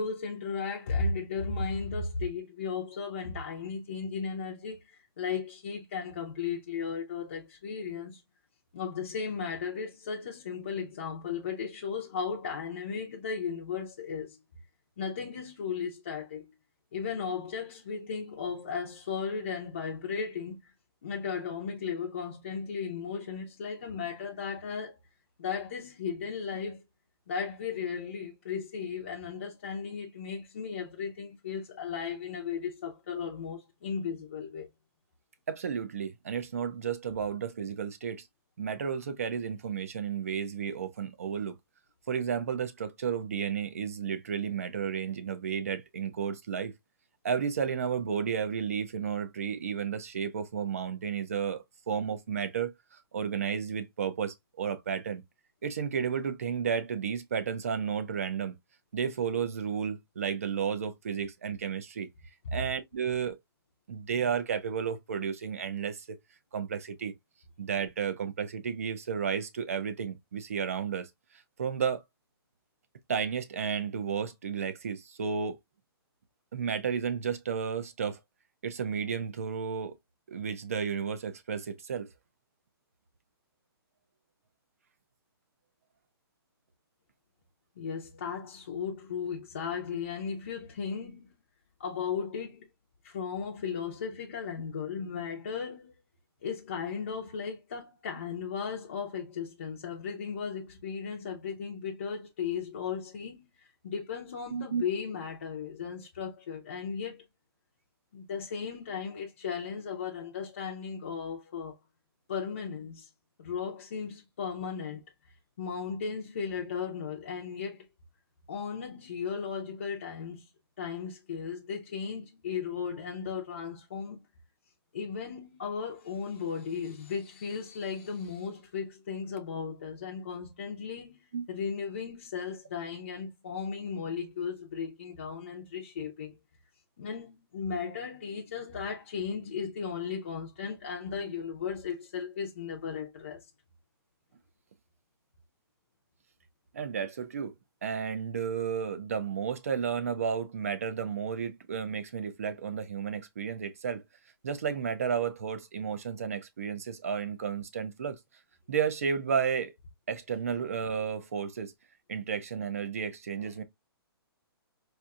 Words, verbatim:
Molecules interact and determine the state we observe, and tiny change in energy like heat can completely alter the experience of the same matter. It's such a simple example, but it shows how dynamic the universe is. Nothing is truly static. Even objects we think of as solid and vibrating at atomic level, constantly in motion, it's like a matter that has that this hidden life that we rarely perceive, and understanding it makes me everything feels alive in a very subtle, almost invisible way. Absolutely, and it's not just about the physical states. Matter also carries information in ways we often overlook. For example, the structure of D N A is literally matter arranged in a way that encodes life. Every cell in our body, every leaf in our tree, even the shape of a mountain is a form of matter organized with purpose or a pattern. It's incredible to think that these patterns are not random. They follows rule like the laws of physics and chemistry. And uh, they are capable of producing endless complexity. That uh, complexity gives rise to everything we see around us, from the tiniest and to vast galaxies. So matter isn't just a stuff; it's a medium through which the universe expresses itself. Yes, that's so true, exactly. And if you think about it from a philosophical angle, matter is kind of like the canvas of existence. Everything was experienced, everything we touch, taste, or see depends on the way matter is and structured. And yet, the same time, it challenges our understanding of uh, permanence. Rock seems permanent, mountains feel eternal, and yet, on a geological times time scales, they change, erode, and they transform. Even our own bodies, which feels like the most fixed things about us, and constantly renewing, cells dying and forming, molecules breaking down and reshaping. And matter teaches that change is the only constant, and the universe itself is never at rest. And that's so true. And uh, the most I learn about matter, the more it uh, makes me reflect on the human experience itself. Just like matter, our thoughts, emotions, and experiences are in constant flux. They are shaped by external uh, forces, interaction, energy exchanges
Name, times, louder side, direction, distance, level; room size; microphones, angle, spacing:
voice 1, 0.0-8.2 8.7-14.4 15.0-16.5 16.9-20.7 21.0-25.0 25.4-26.8 27.3-34.7 87.8-91.3 91.8-92.7 93.0-95.9 96.4-103.5 103.8-107.2 108.1-111.8 112.3-113.1 113.4-115.0 115.6-117.9 118.5-120.5 120.8-124.2 124.9-136.3 137.0-143.4 163.4-163.5, left 6 dB, 30° left, 0.5 m, -36 dB
voice 2, 35.5-38.2 38.6-41.5 42.1-46.7 47.2-55.2 55.6-58.6 58.9-62.1 62.5-63.4 63.9-66.0 66.5-67.1 67.6-71.1 71.6-72.0 73.1-75.6 76.5-78.2 78.6-79.9 80.3-82.1 104.5-104.8 131.3-131.4 146.7-147.5 147.8-154.0 154.4-158.2 158.7-159.7 160.1-161.7 162.1-163.6, right 7 dB, 35° right, 0.4 m, -32 dB
4.2 x 2.5 x 2.3 m
hypercardioid pair, 180°, 13 cm